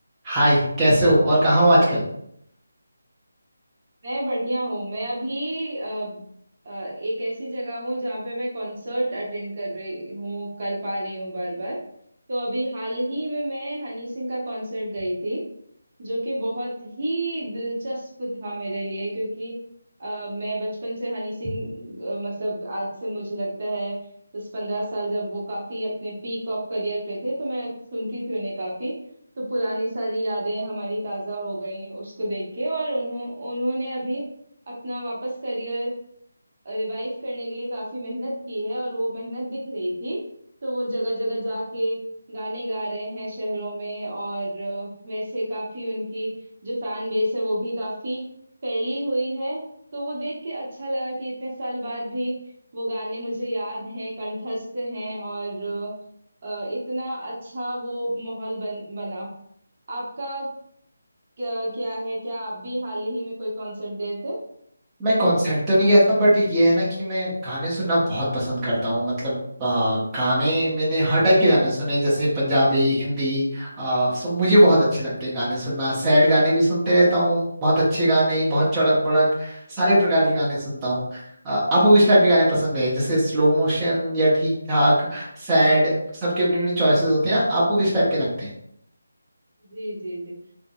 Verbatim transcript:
हाय, कैसे हो और कहाँ हो आजकल? मैं बढ़िया हूँ। मैं अभी अ, अ, एक ऐसी जगह हूँ जहाँ पे मैं कॉन्सर्ट अटेंड कर रही हूँ, कर पा रही हूँ बार बार। तो अभी हाल ही में मैं हनी सिंह का कॉन्सर्ट गई थी, जो कि बहुत ही दिलचस्प था मेरे लिए, क्योंकि अ, मैं बचपन से हनी सिंह अ, मतलब आज से मुझे लगता है दस पंद्रह साल, जब वो काफी अपने पीक ऑफ करियर पे थे तो मैं सुनती थी उन्हें काफी। तो पुरानी सारी यादें हमारी ताजा हो गई उसको देख के, और उन्हों उन्होंने अभी अपना वापस करियर रिवाइव करने के लिए काफी मेहनत की है, और वो मेहनत दिख रही थी। तो वो जगह जगह जाके गाने गा रहे हैं शहरों में, और अ, वैसे काफी उनकी जो फैन बेस है वो भी काफी फैली हुई है। तो वो देख के अच्छा लगा कि इतने साल बाद भी वो गाने मुझे याद हैं, कंठस्थ हैं, और अ, अ, इतना अच्छा वो माहौल बन बना। आपका क्या क्या है? क्या आप भी हाल ही में कोई कॉन्सर्ट गए थे? मैं कॉन्सर्ट तो नहीं गया था, बट ये है ना कि मैं गाने सुनना बहुत पसंद करता हूँ। मतलब आ, गाने मैंने हर टाइप के गाने सुने, जैसे पंजाबी, हिंदी। आ, सब मुझे बहुत अच्छे लगते हैं गाने सुनना। सैड गाने भी सुनते रहता हूँ, बहुत अच्छे गाने, बहुत चड़क बड़क, सारे प्रकार के गाने सुनता हूँ। आ, आपको किस टाइप के गाने पसंद है, जैसे स्लो मोशन या ठीक ठाक, सैड? सबके अपनी अपनी चॉइसेस होते हैं। आपको किस टाइप के लगते हैं? जी जी जी।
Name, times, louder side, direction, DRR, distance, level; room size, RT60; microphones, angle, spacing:
voice 1, 0.2-2.0 65.0-88.5, right 1 dB, 15° right, -9 dB, 0.9 m, -20 dB
voice 2, 4.0-6.2 6.6-11.8 12.3-15.4 16.0-19.5 20.0-23.9 24.3-28.9 29.4-34.2 34.7-35.9 36.6-40.2 40.6-42.0 42.3-46.3 46.6-48.2 48.6-49.6 49.9-52.3 52.7-55.9 56.4-59.3 59.9-60.5 61.4-64.4 89.6-90.3, right 1 dB, 45° right, -5 dB, 0.9 m, -29 dB
3.6 x 2.1 x 2.3 m, 0.72 s
figure-of-eight pair, 160°, 0 cm